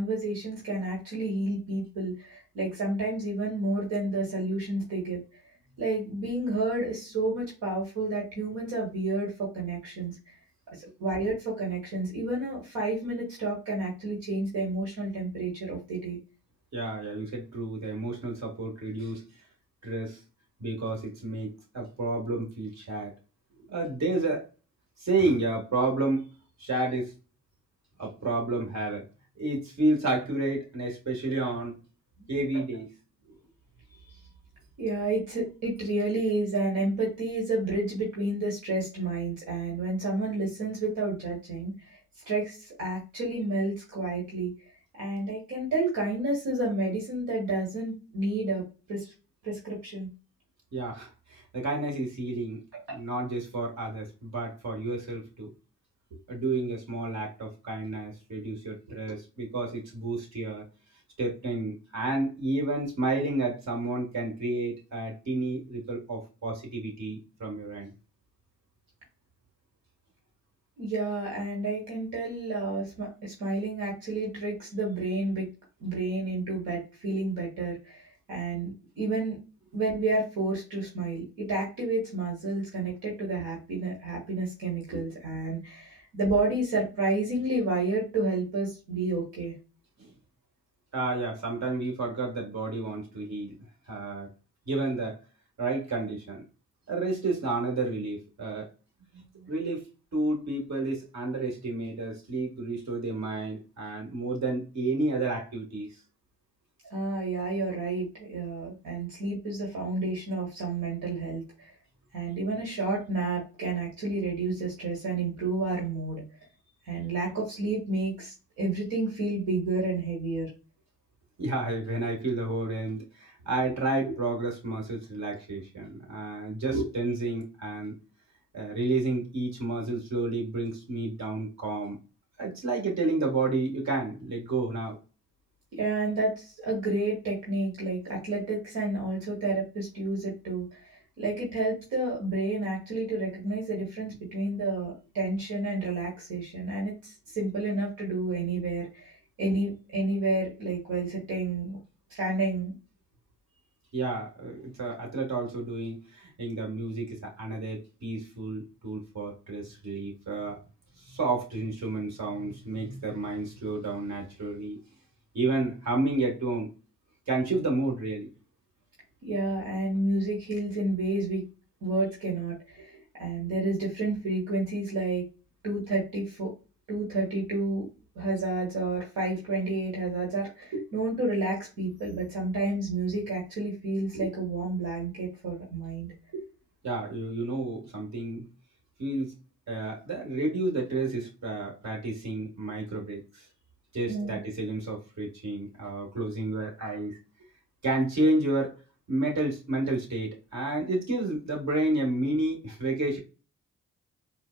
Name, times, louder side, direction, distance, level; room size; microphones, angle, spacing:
voice 1, 0.0-5.2 5.8-10.1 10.7-16.2 32.2-32.6 34.8-42.0 42.3-44.5 45.0-48.6 48.9-49.1 49.4-50.1 52.7-53.0 59.1-59.2 70.8-75.5 75.8-79.4 79.7-89.5 106.9-111.4 112.1-116.2 116.9-120.5 126.6-126.9 135.7-140.8 141.2-151.8 152.1-152.7 169.2-171.5 171.8-175.3 175.6-176.5 176.9-177.9 178.1-186.4 194.1-194.4, right 2 dB, 75° right, 1.3 m, -30 dB
voice 2, 16.7-19.2 19.8-20.2 20.6-23.1 23.7-24.4 25.0-26.3 26.6-27.1 28.0-29.0 29.4-31.8 32.3-32.9 50.7-52.6 52.9-55.5 56.3-60.6 61.2-67.9 90.0-90.1 90.9-93.6 93.9-94.3 94.7-95.2 95.6-96.4 96.9-98.7 99.1-99.8 100.1-105.9 121.4-128.0 128.5-132.0 132.4-134.9 153.9-160.6 161.0-164.8 165.3-166.7 167.3-168.3 186.8-188.5 189.0-189.3 189.7-193.4 193.9-197.2 197.8-198.8 199.1-203.2, right 2 dB, 50° right, 1.6 m, -30 dB
4.3 x 2.1 x 2.3 m
hypercardioid pair, 40°, 35 cm